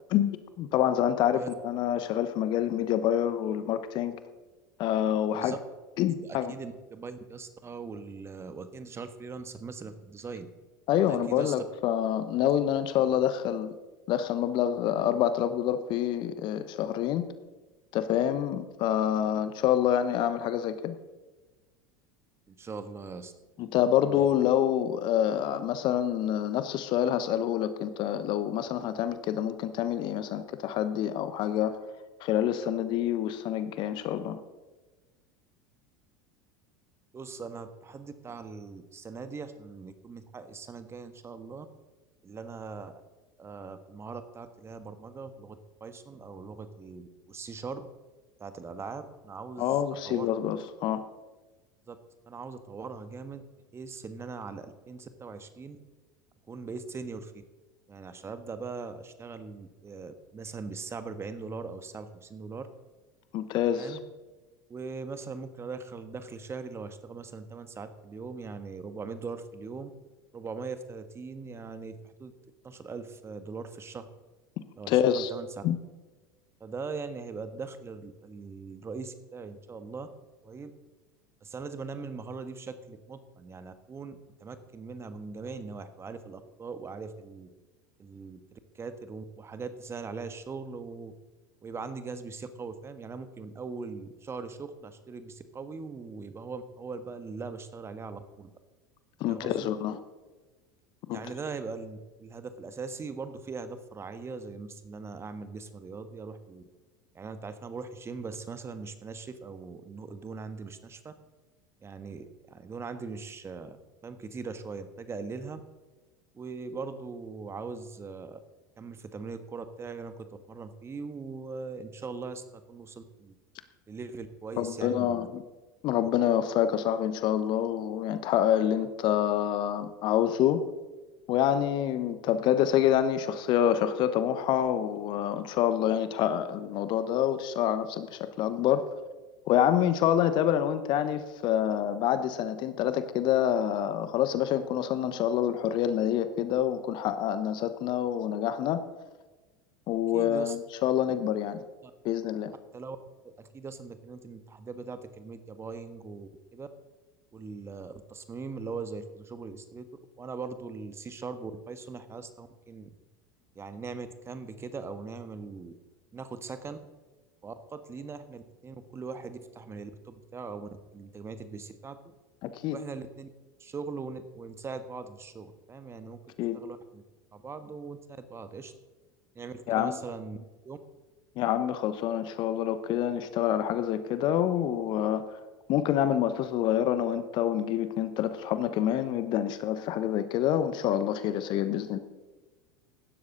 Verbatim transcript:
طبعا زي ما انت عارف ان انا شغال في مجال الميديا باير والماركتينج. آه وحاجه بالظبط. حاجه اكيد الميديا باينج يا اسطى وال... واكيد انت شغال فريلانسر مثلا في الديزاين، ايوه انا فاكيد يا بقول اسطى. لك، فناوي ان انا ان شاء الله ادخل ادخل مبلغ اربعة آلاف دولار في آه، شهرين. انت فاهم؟ فان شاء الله يعني اعمل حاجه زي كده. ان شاء الله يا اسطى. انت برضو آه، لو آه، مثلا نفس السؤال هسأله لك، انت لو مثلا هتعمل كده ممكن تعمل ايه مثلا كتحدي او حاجة خلال السنة دي والسنة الجاية ان شاء الله؟ بص انا التحدي بتاع السنه دي عشان يكون متحقق السنه الجايه ان شاء الله، اللي انا آه، المهاره بتاعتي اللي هي برمجه بلغه بايثون او لغه السي شارب بتاعت الالعاب، انا اه، عاوز والسي بلس اطورها. بلس، اه. بالظبط انا عاوز اطورها جامد بحيث ان انا على ألفين وستة وعشرين اكون بقيت سينيور فيه، يعني عشان ابدا بقى اشتغل آه، مثلا بالساعه ب أربعين دولار او الساعه ب خمسين دولار. ممتاز. فاهم؟ ومثلا ممكن ادخل دخل شهري لو هشتغل مثلا ثماني ساعات في اليوم، يعني أربعمائة دولار في اليوم، أربعمائة في ثلاثين يعني في حدود اتناشر ألف دولار في الشهر لو هشتغل ممتاز. ثماني ساعات. فده يعني هيبقى الدخل ال- الرئيسي بتاعي ان شاء الله. طيب بس انا لازم انمي المهاره دي بشكل متقن، يعني اكون متمكن منها من جميع النواحي وعارف الاخطاء وعارف ال- التريكات ال- وحاجات تسهل عليها الشغل و... ويبقى عندي جهاز بي سي قوي. فاهم؟ يعني انا ممكن من اول شهر شغل اشتري بي سي قوي ويبقى هو هو بقى اللي انا بشتغل عليه على طول بقى. فاهم ممتاز قصدي؟ والله. يعني ممتاز. ده هيبقى ال- الهدف الاساسي. وبرضه في اهداف فرعيه زي مثلا ان انا اعمل جسم رياضي، اروح ال... يعني انت عارف ان انا بروح الجيم بس مثلا مش منشف او الدهون الدهون عندي مش ناشفه، يعني يعني دهون عندي مش فاهم كتيره شويه محتاج اقللها. وبرضه عاوز آه، اكمل في تمرين الكوره بتاعي اللي انا كنت بتمرن فيه، وان شاء الله لسه اكون وصلت لليفل كويس يعني ربنا من ربنا يوفقك يا صاحبي ان شاء الله، ويعني تحقق اللي انت عاوزه. ويعني انت بجد يا ساجد يعني شخصية شخصية طموحة، وان شاء الله يعني تحقق الموضوع ده وتشتغل على نفسك بشكل اكبر. ويا عمي ان شاء الله نتقابل انا وانت يعني في بعد سنتين ثلاثة كده، خلاص يا باشا نكون وصلنا ان شاء الله للحرية المالية كده، ونكون حققنا ذاتنا ونجحنا، اكيد يا وان اسطى. شاء الله نكبر يعني بإذن الله. حتى لو اكيد اصلا انك انت التحديات بتاعتك الميديا باينج وكده والتصميم اللي هو زي الفوتوشوب والإليستريتور، وانا برضو السي شارب والبايثون، احنا اصلا ممكن يعني نعمل كامب كده او نعمل ناخد سكن مؤقت لينا احنا الاثنين، وكل واحد يفتح من اللابتوب بتاعه او من تجميعة البي سي بتاعته، واحنا اكيد. الاثنين الشغل ون- ونساعد بعض في الشغل. فاهم؟ يعني ممكن اكيد نشتغل واحد مع بعض ونساعد بعض. قشطة. نعمل يا كده عم مثلا يوم. يا عم خلصانة إن شاء الله، لو كده نشتغل على حاجة زي كده، وممكن نعمل مؤسسة صغيرة أنا وأنت، ونجيب اتنين تلاتة صحابنا كمان، ونبدأ نشتغل في حاجة زي كده، وإن شاء الله خير يا سيد بإذن الله.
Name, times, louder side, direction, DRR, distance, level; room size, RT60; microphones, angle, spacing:
voice 1, 0.6-4.2 4.8-5.5 6.0-6.5 10.9-13.7 14.1-17.3 17.9-21.0 23.6-31.8 32.2-34.4 49.6-51.0 63.3-64.0 74.6-75.3 75.6-75.8 99.2-100.0 101.1-101.2 124.6-125.4 125.8-130.6 131.3-138.9 139.5-148.8 149.9-151.6 152.0-152.5 172.4-172.8 176.4-176.6 179.7-179.9 181.4-185.4 185.7-192.0, left 10 dB, 50° left, 12 dB, 1.2 m, -27 dB
voice 2, 6.1-10.5 11.1-11.5 22.5-23.3 23.6-23.7 24.1-24.3 37.1-41.7 42.2-42.9 43.4-47.9 48.4-49.7 50.0-50.3 51.9-52.0 52.3-53.4 53.7-55.8 56.5-57.4 57.9-62.7 63.7-64.0 64.7-69.9 70.3-72.3 72.6-74.1 74.7-75.6 76.6-80.1 80.4-80.7 81.4-87.5 88.0-91.1 91.6-98.5 99.3-99.7 101.1-106.6 107.1-111.1 111.8-113.8 114.0-115.6 116.3-118.4 118.8-123.4 123.9-125.3 150.1-150.5 151.8-151.9 152.7-153.0 153.2-156.7 157.3-159.9 160.2-162.9 163.5-165.7 166.1-166.8 167.4-172.0 172.7-173.3 173.6-176.2 176.5-177.0 177.3-178.7 179.3-180.4 180.6-180.8, right 4 dB, 25° right, 10 dB, 1.4 m, -40 dB
16.5 x 12.5 x 4.0 m, 1.2 s
figure-of-eight pair, 75°, 10 cm